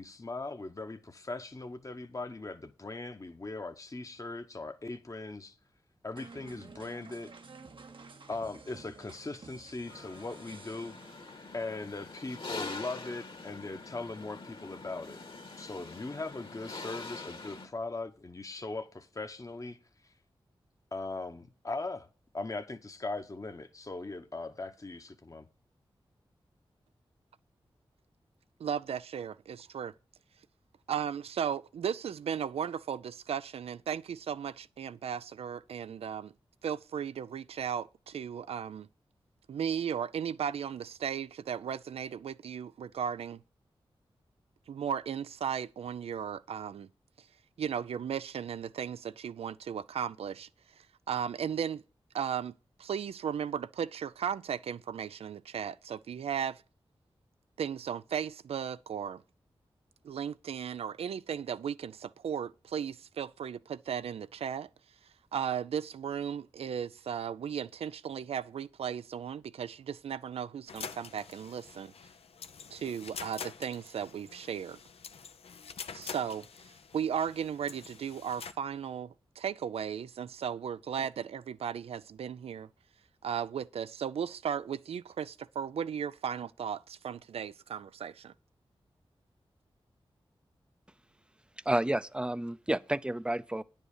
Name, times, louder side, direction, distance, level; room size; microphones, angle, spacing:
voice 1, 0.0-5.6 6.0-7.3 8.3-10.9 11.5-15.2 15.6-19.8 20.0-20.1 20.9-22.1 22.3-25.5, left 3 dB, 35° left, 0.9 m, -39 dB
sound 1, 6.2-11.8, right 4 dB, 55° right, 0.9 m, -52 dB
sound 2, 9.9-17.7, left 3 dB, 60° left, 1.8 m, -44 dB
voice 2, 28.6-29.9 30.9-36.3 36.6-38.9 39.5-43.4 44.7-46.9 47.2-47.3 47.6-50.5 50.8-51.8 52.1-56.6 57.6-59.2 60.0-64.7 65.3-71.9 72.7-74.8 75.9-82.7 83.2-88.3, right 8 dB, 90° right, 0.4 m, -36 dB
sound 3, 70.7-78.5, left 6 dB, 85° left, 0.6 m, -46 dB
voice 3, 91.7-93.6, right 1 dB, 10° right, 0.5 m, -30 dB
9.8 x 5.4 x 6.5 m
cardioid pair, 50°, 10 cm